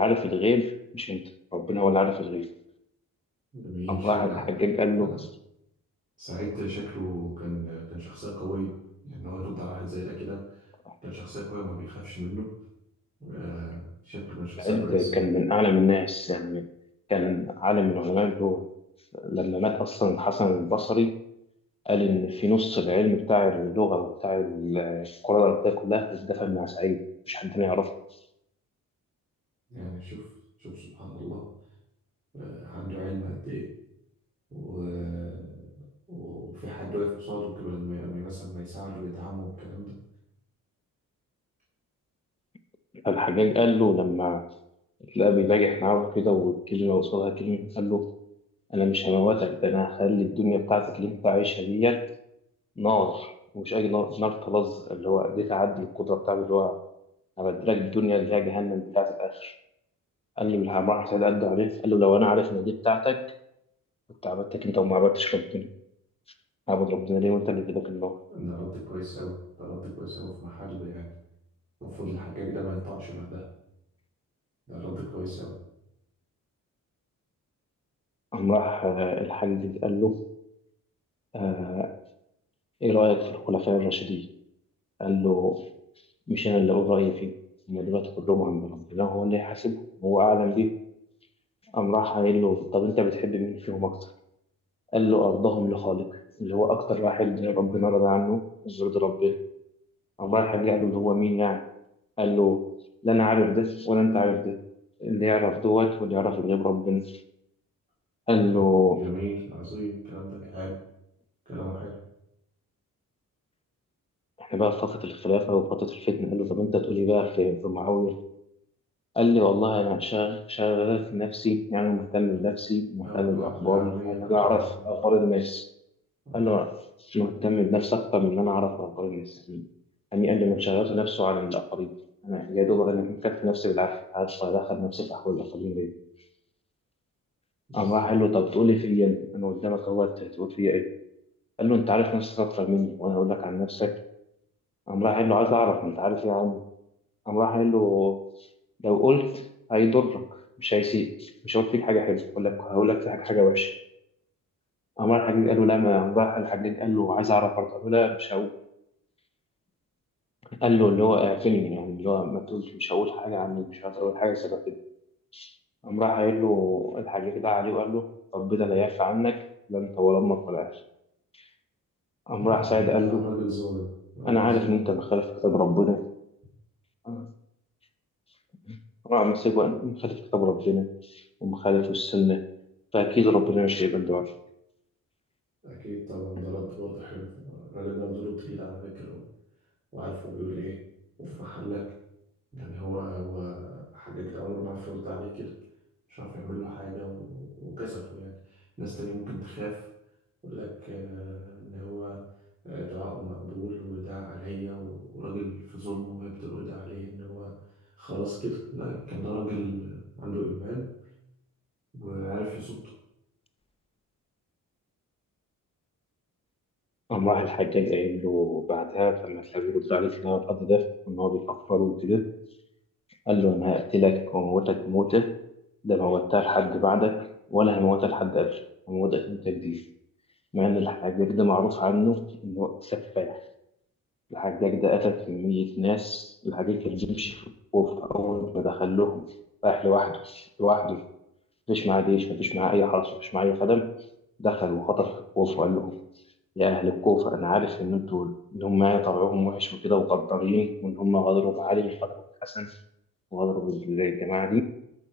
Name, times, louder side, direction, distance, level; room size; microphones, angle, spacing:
voice 1, 0.0-2.5 3.9-5.2 10.9-11.0 14.6-16.7 17.1-18.7 19.1-21.2 21.9-27.9 43.0-44.4 45.1-48.1 48.7-52.1 52.8-56.8 57.4-59.5 60.4-63.3 64.2-65.7 66.7-68.2 78.3-80.2 81.3-82.0 82.8-84.3 85.0-85.7 86.3-87.4 87.7-90.7 91.7-94.0 94.9-99.4 100.2-101.7 102.2-102.7 103.0-104.6 105.0-107.1 108.3-109.1 114.4-118.2 119.2-125.7 126.3-126.8 127.1-129.6 130.1-131.9 132.2-135.9 137.7-140.9 141.6-144.0 144.9-146.6 147.3-148.3 148.8-153.8 155.0-158.5 160.6-164.8 165.3-165.5 165.8-169.4 169.7-170.8 172.3-173.2 174.3-176.1 177.1-177.3 178.7-178.8 179.0-180.9 181.4-182.5 182.9-184.3 217.1-222.3 223.3-225.4 225.8-228.6 228.9-229.8 230.5-233.4 234.3-237.4 237.7-239.2 239.6-241.0 241.7-243.9 244.4-246.0 246.6-252.7 253.3-254.6, left 3 dB, 15° left, 0.6 m, -25 dB
voice 2, 3.5-4.6 4.9-5.3 6.2-8.8 9.0-10.7 11.0-12.5 13.2-15.3 29.7-30.3 30.6-31.5 32.3-33.7 34.5-40.0 68.3-71.1 71.8-73.5 74.7-75.5 108.5-108.7 109.0-110.8 111.5-112.0 123.0-124.9 126.2-126.4 137.7-138.1 160.9-161.1 172.4-173.9 174.1-174.9 185.6-189.2 189.9-190.8 191.2-191.9 192.5-195.5 196.1-199.9 200.4-202.2 202.6-207.5 207.8-211.0 211.9-212.9, equal, 25° right, 2.7 m, -36 dB
12.0 x 5.6 x 4.7 m
wide cardioid pair, 155°, 35 cm